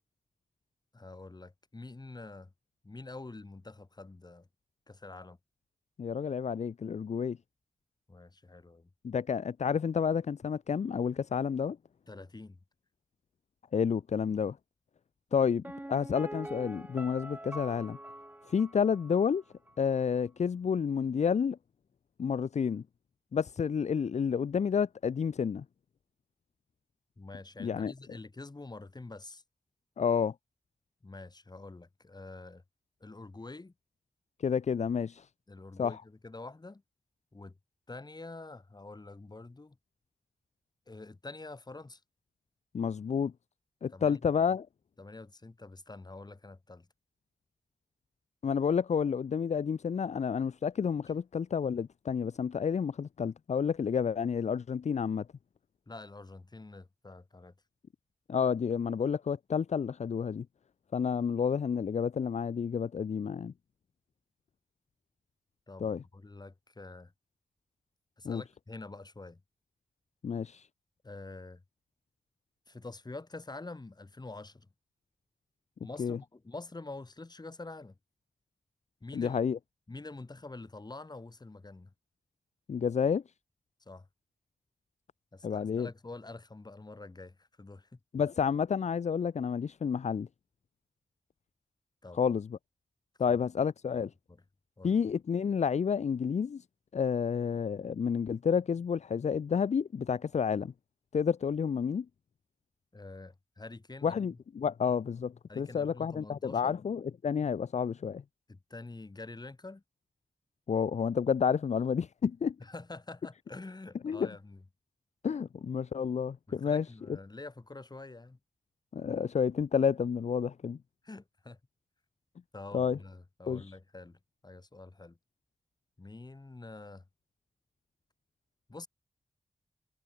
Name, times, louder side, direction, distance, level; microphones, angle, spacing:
voice 1, 0.9-2.5 2.8-4.5 4.9-5.4 8.1-8.9 12.1-12.6 27.2-29.4 31.0-32.6 33.0-33.7 35.5-36.8 37.3-37.6 37.9-39.8 40.9-42.0 43.9-44.3 45.0-46.9 55.9-57.5 65.7-67.1 68.2-69.4 71.0-71.6 72.7-74.7 75.8-78.0 79.0-79.4 79.9-81.9 83.8-84.1 85.3-88.0 92.0-92.2 93.3-93.4 94.3-94.4 94.8-95.0 102.9-104.4 105.5-106.8 108.5-109.8 112.6-114.6 116.5-118.4 121.0-121.6 122.5-125.2 126.0-127.0 128.7-128.9, left 2 dB, 30° left, 5.6 m, -46 dB
voice 2, 6.0-7.4 9.0-11.8 13.7-14.6 15.3-15.6 15.9-18.0 18.5-19.4 19.8-21.6 22.2-22.8 23.3-25.6 27.6-27.9 30.0-30.3 34.4-35.3 35.8-36.0 42.7-43.3 43.8-44.7 48.4-55.3 58.3-60.5 60.9-63.5 65.8-66.0 68.2-68.4 70.2-70.7 76.0-76.2 79.1-79.6 82.7-83.2 85.4-85.9 88.1-90.3 92.2-92.6 93.2-94.1 94.8-96.6 96.9-100.7 101.1-102.1 104.0-108.2 110.7-112.6 114.0-114.3 115.2-116.8 118.9-120.8 122.7-123.0 123.5-123.7, left 6 dB, 60° left, 0.6 m, -30 dB
Piano, 15.6-19.4 19.7-19.8, right 1 dB, 15° right, 3.3 m, -44 dB
wide cardioid pair, 85°, 13 cm